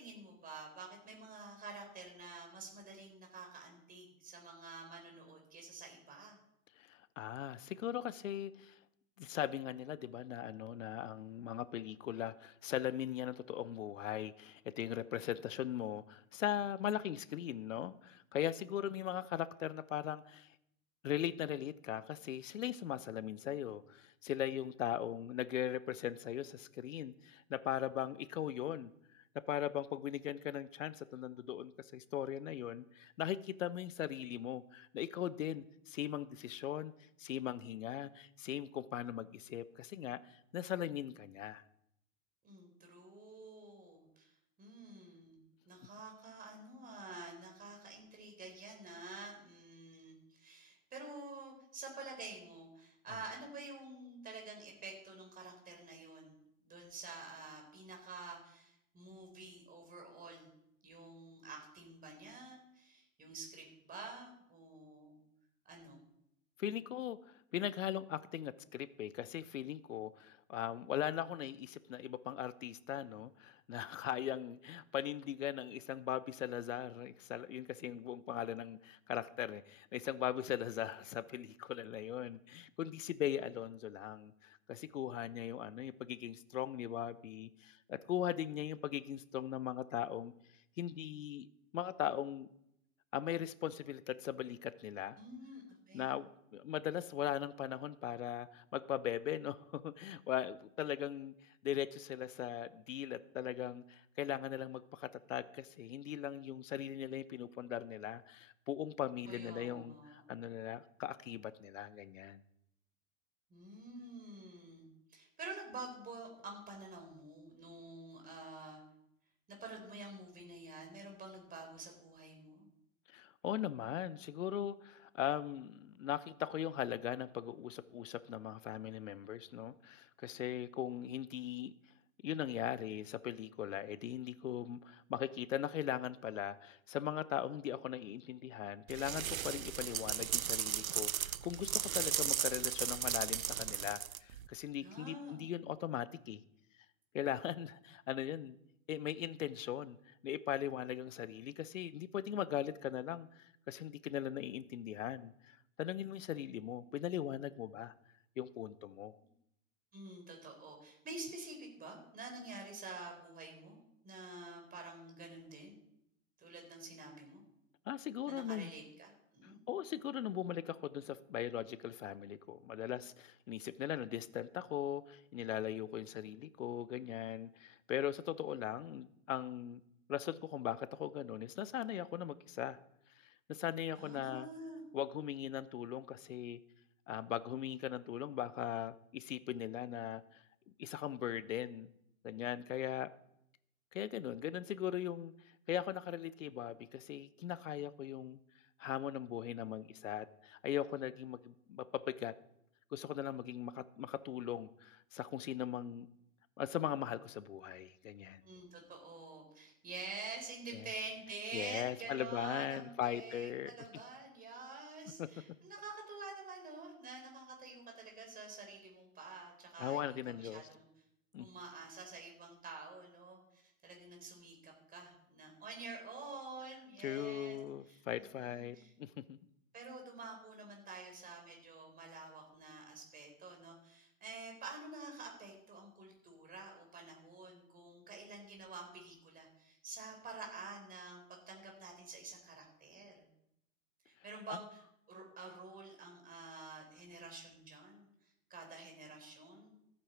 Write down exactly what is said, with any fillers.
Tingin mo ba, bakit may mga karakter na mas madaling nakakaantig sa mga manonood kaysa sa iba? Ah, siguro kasi sabi nga nila 'di ba na ano, na ang mga pelikula salamin 'yan ng totoong buhay. Ito yung representasyon mo sa malaking screen 'no. Kaya siguro may mga karakter na parang relate na relate ka kasi sila yung sumasalamin sa'yo. Sila yung taong nagre-represent sa'yo sa screen na para bang ikaw yon, na para bang 'pag binigyan ka ng chance at nandodoon ka sa istorya na yon, nakikita mo yung sarili mo na ikaw din, same ang desisyon, same ang hinga, same kung paano mag-isip kasi nga nasalamin ka niya. Hmm, true. Hmm, nakakaano, ah, nakakaintriga 'yan, ah. Hmm, pero sa palagay mo, ah, ano ba yung talagang epekto nung karakter na yun dun sa, ah, pinaka-movie overall? Yung acting ba niya, yung script ba o ano? Feeling ko pinaghalong acting at script, eh, kasi feeling ko, um, wala na akong naiisip na iba pang artista 'no, na kayang panindigan ng isang Bobby Salazar, sala yun kasi yung buong pangalan ng karakter, eh, na isang Bobby Salazar sa pelikula na yun, kundi si Bea Alonzo lang. Kasi kuha niya yung ano, yung pagiging strong ni Bobby at kuha din niya yung pagiging strong ng mga taong hindi mga taong, ah, may responsibilidad sa balikat nila. Hmm, okey. Na madalas wala ng panahon para magpabebe 'no, wa talagang diretso sila sa deal at talagang kailangan nilang magpakatatag kasi hindi lang yung sarili nila yung pinupundar nila, buong pamilya Kaya nila yung nga. ano nila, kaakibat nila, ganyan. Hmm. Pero nagbago ba ang pananaw mo nung, ah, napanood mo yang movie na 'yan? Meron bang nagbago sa buhay mo? Oo naman. Siguro, um, nakita ko yung halaga ng pag-uusap-usap ng mga family members 'no. Kasi kung hindi yun nangyari sa pelikula, eh, di hindi ko makikita na kailangan pala sa mga taong hindi ako naiintindihan, kailangan ko pa rin ipaliwanag yung sarili ko kung gusto ko talaga magkarelasyon ng malalim sa kanila. Kasi hindi hindi hindi Ah, yun automatic, eh. Kailangan ano yun, eh, may intensyon na ipaliwanag ang sarili kasi hindi puwedeng magalit ka na lang kasi hindi ka nila naiintindihan. Tanungin mo yung sarili mo, pinaliwanag mo ba yung punto mo? hmm, totoo. May specific ba na nangyari sa buhay mo na parang gano'n din, tulad ng sinabi mo, Ah, na siguro nung naka-relate ka? Mm. Oo, siguro nung bumalik ako dun sa biological family ko, madalas inisip nila na distant ako, inilalayo ko yung sarili ko, ganyan. Pero sa totoo lang, ang rason ko kung bakit ako gano'n is nasanay ako na mag-isa. Nasanay ako na Ah, 'wag humingi ng tulong kasi, ah, 'pag humingi ka ng tulong baka isipin nila na isa kang burden, ganyan. Kaya kaya gano'n, gano'n siguro yung kaya ako naka-relate kay Bobby kasi kinakaya ko yung hamon ng buhay na mag-isa at ayoko naging mag mapabigat. Gusto ko na lang maging maka makatulong sa kung sino mang ah, sa mga mahal ko sa buhay, ganyan. hmm, totoo. Yes, Yeah. independent, Yes, gano'n, palaban, ambag, fighter. palaban, yes. Nakakatuwa naman 'no, na nakakatayo ka talaga sa sarili mong paa, tsaka Awa na hindi din ka ng Diyos. masyadong Hmm, umaasa sa ibang tao 'no. Talagang nagsumikap ka na on your own, yes. true. Fight, Mm. fight. Pero dumako naman tayo sa medyo malawak na aspeto 'no. Eh, paano nakakaapekto ang kultura o panahon kung kailan ginawa ang pelikula sa paraan ng pagtanggap natin sa isang karakter? Meron bang Ah, ro ah, role ang, ah, henerasyon diyan? Kada henerasyon?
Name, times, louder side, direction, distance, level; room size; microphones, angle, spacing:
voice 1, 0.0-6.4 42.4-45.4 45.7-60.5 60.8-65.2 65.6-66.0 95.2-96.1 109.3-110.2 113.5-118.8 119.6-122.7 144.8-145.5 159.2-159.3 159.9-165.8 166.4-167.4 168.3-169.6 183.9-184.8 208.4-220.0 220.3-220.9 221.4-227.6 227.9-228.0 228.3-228.9 229.7-243.3 244.0-248.1 248.5-249.7, right 3 dB, 20° right, 4.3 m, -49 dB
voice 2, 6.8-8.8 9.2-20.5 21.0-36.9 37.2-41.6 66.6-90.3 90.8-91.5 91.7-92.5 93.1-95.2 95.9-112.4 123.1-131.7 132.2-146.4 147.1-148.6 148.9-157.9 158.4-159.2 167.9-168.7 169.4-179.8 180.1-182.8 183.2-184.5 184.9-186.6 187.1-190.4 190.8-191.9 192.2-193.1 193.9-195.3 195.7-198.4 198.8-202.3 202.9-206.1 206.6-208.4 210.7-210.9 211.5-213.7 215.2-215.3 219.8-220.6 221.3-221.5 227.0-229.4 244.5-244.6, left 11 dB, 65° left, 0.8 m, -39 dB
sound 1, 138.9-144.5, right 10 dB, 85° right, 0.6 m, -36 dB
14.5 x 8.8 x 4.6 m
figure-of-eight pair, 105°, 41 cm